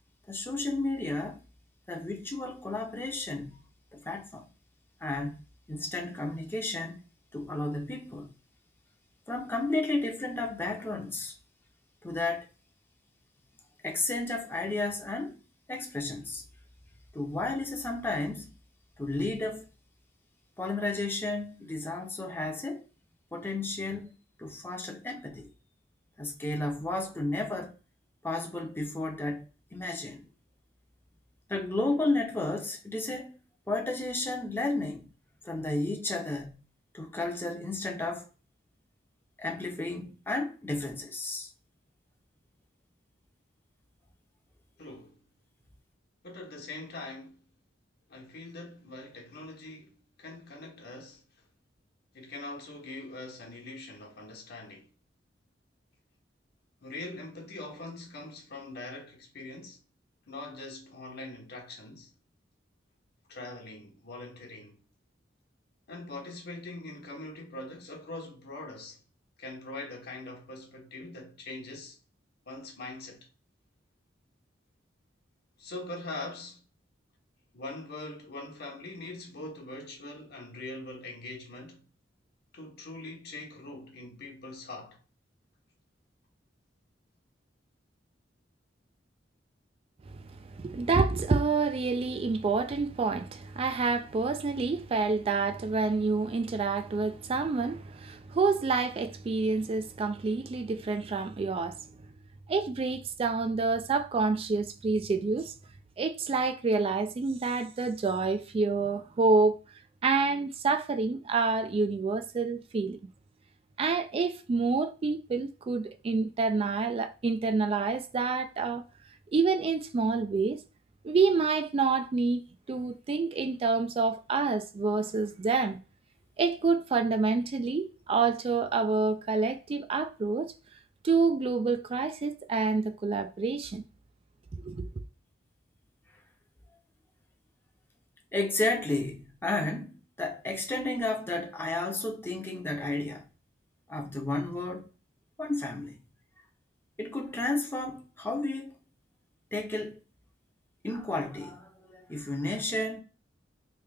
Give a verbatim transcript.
The social media, the virtual collaboration, the platform, and instant communication to allow the people from completely different of backgrounds to that exchange of ideas and expressions. To while is sometimes to lead of polymerization, it is also has a potential to foster empathy, a scale of was to never possible before that imagine. The global networks, it is a poetization learning from the each other to culture instead of amplifying and differences. True. But at the same time, I feel that while technology can connect us, it can also give us an illusion of understanding. Real empathy often comes from direct experience, not just online interactions, traveling, volunteering, and participating in community projects across borders can provide a kind of perspective that changes one's mindset. So perhaps one world, one family needs both virtual and real world engagement to truly take root in people's heart. That's a really important point. I have personally felt that when you interact with someone whose life experience is completely different from yours, it breaks down the subconscious prejudice. It's like realizing that the joy, fear, hope, and suffering are universal feelings. And if more people could internal, internalize that, uh, even in small ways, we might not need to think in terms of us versus them. It could fundamentally alter our collective approach to global crisis and the collaboration. Exactly. And the extending of that, I also thinking that idea of the one word, one family. It could transform how we tackle inequality. If your nation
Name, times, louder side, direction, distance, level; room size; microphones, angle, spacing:
voice 1, 0.3-1.4 1.9-3.6 3.9-4.5 5.0-5.4 5.7-7.0 7.3-8.3 9.3-11.3 12.0-12.5 13.8-15.4 15.7-16.4 17.1-18.5 19.0-19.6 20.6-22.8 23.3-25.5 26.2-27.7 28.2-30.3 31.5-33.4 33.7-35.1 35.4-36.6 36.9-38.2 39.4-41.5 138.3-143.3 143.9-144.9 145.4-146.0 147.0-148.7 149.5-150.0 150.8-153.0, left 2 dB, 10° left, 0.7 m, -32 dB
voice 2, 44.8-45.1 46.2-47.4 48.1-51.2 52.1-54.9 56.8-59.8 60.3-62.1 63.3-64.8 65.9-69.0 69.4-72.0 72.5-73.3 75.6-76.6 77.5-81.8 82.5-85.0, left 2 dB, 60° left, 1.1 m, -42 dB
voice 3, 90.1-101.8 102.5-105.5 106.0-109.6 110.0-113.0 113.8-118.8 119.3-120.6 121.0-122.4 122.7-125.8 126.4-130.5 131.0-133.8 134.6-134.9, right 4 dB, 30° right, 0.3 m, -28 dB
3.2 x 2.7 x 3.3 m
head